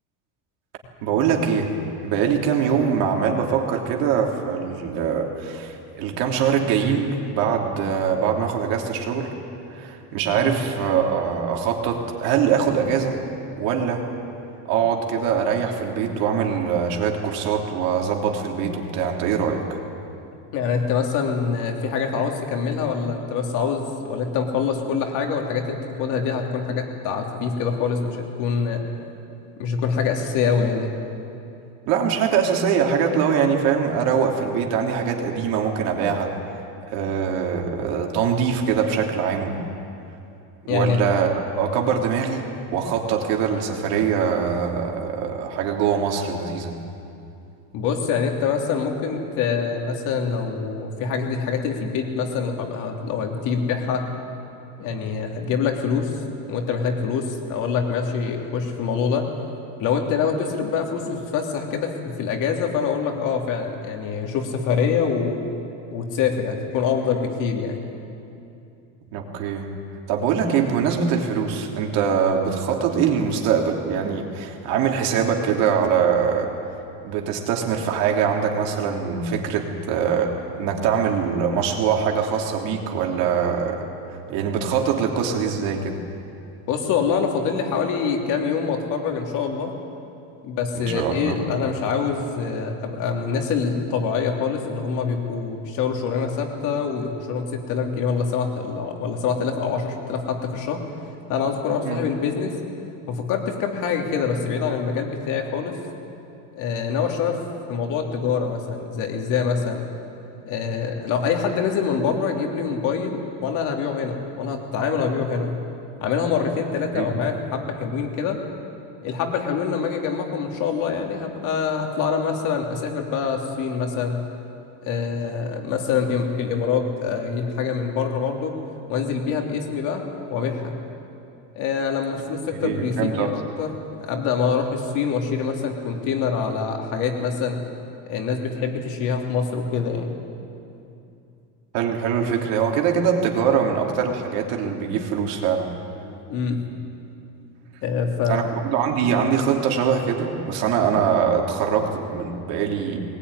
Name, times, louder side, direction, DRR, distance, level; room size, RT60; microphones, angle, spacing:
voice 1, 1.0-1.7 2.0-9.3 9.7-13.2 13.6-14.0 14.6-19.8 31.9-36.3 36.9-39.6 40.7-46.7 69.1-69.7 70.1-76.5 77.0-83.8 84.1-86.0 90.7-91.4 101.8-102.0 116.9-117.1 132.6-133.3 141.7-145.7 148.3-153.0, right 7 dB, 65° right, 1 dB, 3.2 m, -23 dB
voice 2, 20.5-28.8 29.6-30.9 40.7-41.0 47.7-54.1 54.8-56.1 56.5-59.3 59.8-65.4 65.9-67.9 86.7-89.7 90.4-100.8 101.3-102.6 103.1-105.8 106.6-107.4 107.7-109.8 110.5-115.5 116.0-118.4 119.0-124.2 124.8-128.5 128.9-130.8 131.5-133.7 134.0-137.6 138.1-140.2 146.3-146.6 147.8-148.5, left 6 dB, 55° left, 2 dB, 3.2 m, -25 dB
20.5 x 20.0 x 9.8 m, 2.7 s
cardioid pair, 160°, 37 cm